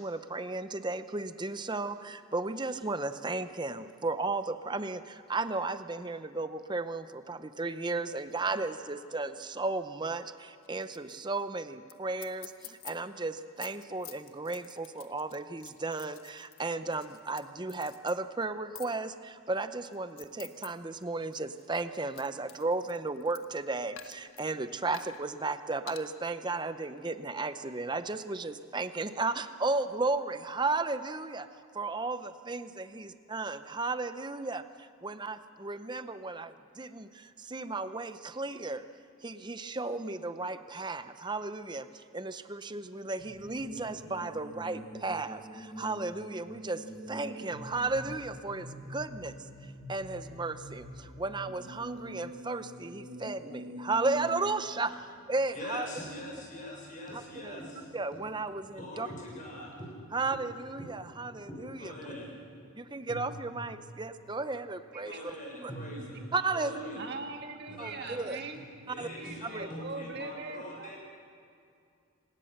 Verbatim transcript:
want to pray in today, please do so. But we just want to thank him for all the, I mean, I know I've been here in the Global Prayer Room for probably three years, and God has just done so much, answered so many prayers, and I'm just thankful and grateful for all that he's done. And um, I do have other prayer requests, but I just wanted to take time this morning to just thank him as I drove into work today and the traffic was backed up. I just thank God I didn't get in an accident. I just was just thanking him. Oh, glory, hallelujah, for all the things that he's done. Hallelujah. When I remember when I didn't see my way clear, He, he showed me the right path. Hallelujah. In the scriptures, we let, he leads us by the right path. Hallelujah. We just thank him. Hallelujah. For his goodness and his mercy. When I was hungry and thirsty, he fed me. Hallelujah. Hey, yes, yes, yes, yes, yes. When I was in darkness. Hallelujah. Hallelujah. You can get off your mics. Yes, go ahead and praise the Lord. Hallelujah. So good. Hallelujah.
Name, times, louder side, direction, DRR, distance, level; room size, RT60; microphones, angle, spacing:
voice 1, 0.0-31.5 31.7-38.8 39.2-49.3 49.6-55.0 55.3-55.9 57.4-57.6 57.9-59.1 60.1-61.9 62.8-65.3 65.6-65.7 66.3-66.7 67.8-68.4 68.9-69.1 69.5-69.7, right 3 dB, 20° right, 11 dB, 0.7 m, -34 dB
sound 1, 10.6-11.1 11.4-11.5 11.9-12.0 12.2-12.9 13.4-17.4 17.7-18.1 18.8-18.9 19.6-20.7 21.0-23.6 24.0-24.4 24.9-25.2 25.9-26.0, left 12 dB, 75° left, 1.3 m, -48 dB
sound 2, 43.2-54.4, equal, 70° right, 4.1 m, -45 dB
voice 2, 55.5-57.9 58.7-60.1 61.8-62.6 62.9-63.1 65.0-67.1 67.7-68.2 68.9-71.0, left 1 dB, 40° left, -1 dB, 6.3 m, -44 dB
sound 3, 56.0-56.5 56.7-56.8 57.1-61.2 61.5-61.8 62.1-62.4 62.7-62.8 63.1-64.0 64.7-64.8 65.7-66.6 67.0-70.0, equal, 20° left, 6.0 m, -46 dB
voice 3, 67.0-70.9, right 3 dB, 50° right, 4 dB, 1.6 m, -42 dB
26.0 x 19.0 x 6.6 m, 2.4 s
head